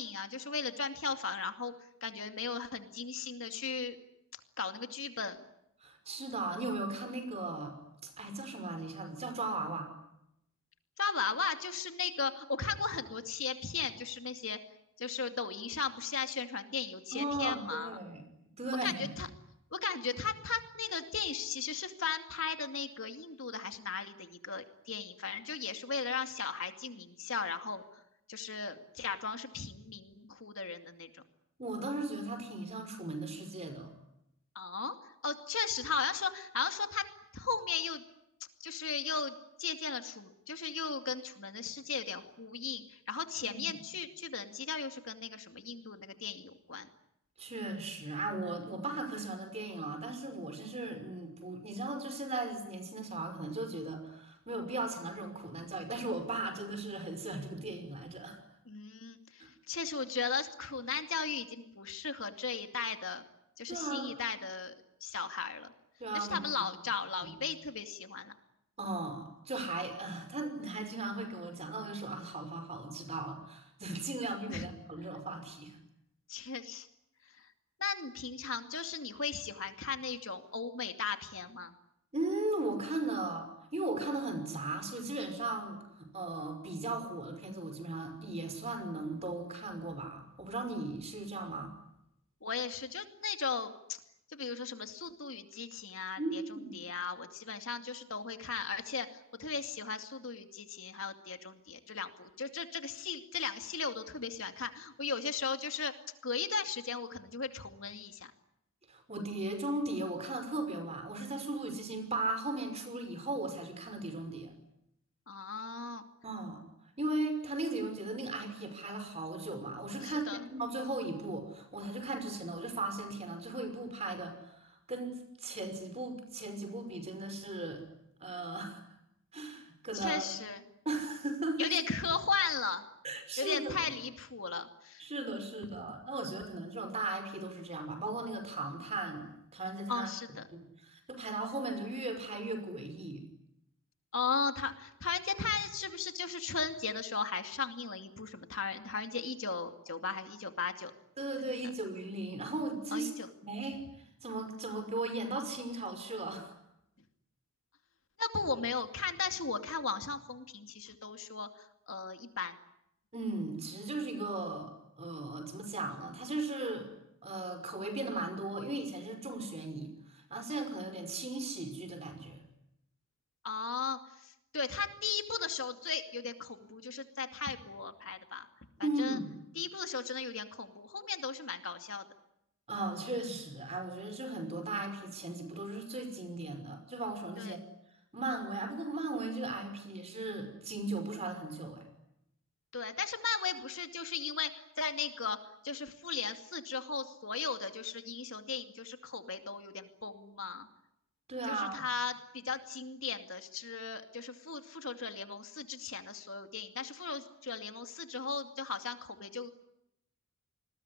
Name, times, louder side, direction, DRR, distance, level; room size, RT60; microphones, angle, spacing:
voice 1, 0.0-1.7 2.0-4.0 4.6-5.4 11.0-14.6 15.0-18.0 18.8-19.3 19.7-27.8 28.3-31.2 34.5-34.9 35.2-37.1 37.3-38.0 38.6-46.9 58.7-63.2 63.6-64.7 65.0-65.7 66.1-68.3 74.5-74.7 76.3-76.9 77.8-81.7 92.4-94.0 94.3-96.4 96.7-105.9 106.2-108.3 115.3-116.0 120.0-120.4 129.9-130.6 131.6-132.8 133.4-135.0 139.9-140.4 144.1-150.9 152.9-153.3 158.2-162.6 173.4-178.5 178.8-179.2 179.5-182.0 187.4-187.6 192.7-195.4 195.6-200.7 201.5-209.5, left 5 dB, 70° left, 7 dB, 2.5 m, -36 dB
voice 2, 5.8-7.8 8.0-9.9 17.1-18.2 18.6-19.2 31.6-33.9 43.4-43.6 47.4-58.4 59.4-59.5 63.7-64.3 66.0-66.7 67.2-67.4 68.8-75.8 82.1-91.7 96.2-96.7 108.9-114.5 116.2-116.6 117.0-125.1 125.4-127.8 128.2-128.8 129.3-130.4 130.9-131.8 133.0-133.7 135.0-140.1 140.5-143.2 151.2-153.1 153.4-153.8 154.2-156.5 163.1-164.7 165.0-166.9 167.2-172.4 178.8-179.4 182.7-187.6 188.1-191.9 201.3-201.9, right 2 dB, 30° right, 8 dB, 5.6 m, -37 dB
28.0 x 21.0 x 9.8 m, 0.79 s
head